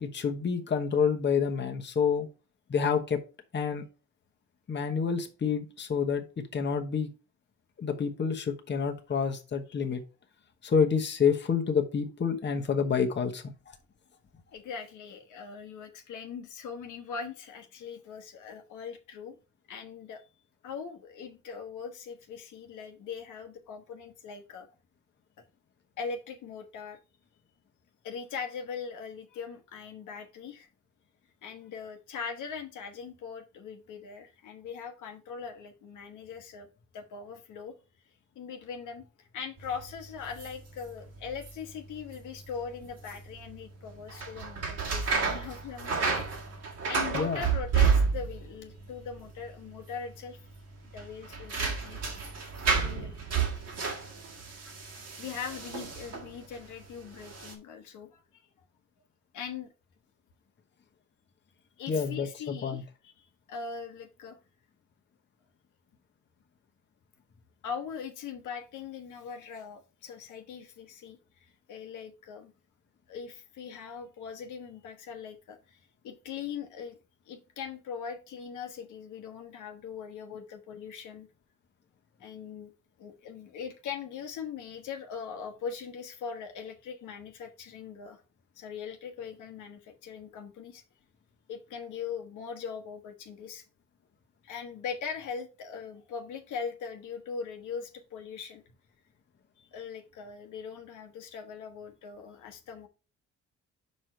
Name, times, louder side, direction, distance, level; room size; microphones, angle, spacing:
voice 1, 0.0-2.3 2.7-3.2 3.5-3.8 4.7-7.1 7.8-10.0 10.6-13.5 47.1-47.4 61.9-62.8, left 6 dB, 35° left, 1.1 m, -28 dB
voice 2, 14.5-19.3 19.7-20.3 20.6-24.7 26.0-27.0 28.0-30.7 31.4-36.7 36.9-37.7 38.3-46.3 46.9-50.4 50.9-52.0 52.7-53.2 53.5-53.6 55.2-58.4 59.3-59.7 61.8-64.4 67.6-72.5 73.1-75.8 76.0-77.0 77.3-81.3 82.2-82.7 83.0-88.2 88.6-90.8 91.5-93.6 94.4-98.6 99.6-102.9, left 6 dB, 80° left, 1.2 m, -41 dB
sound 1, 39.6-56.6 57.1-57.5, right 5 dB, 55° right, 1.7 m, -31 dB
5.4 x 4.9 x 4.4 m
cardioid pair, 90°, 30 cm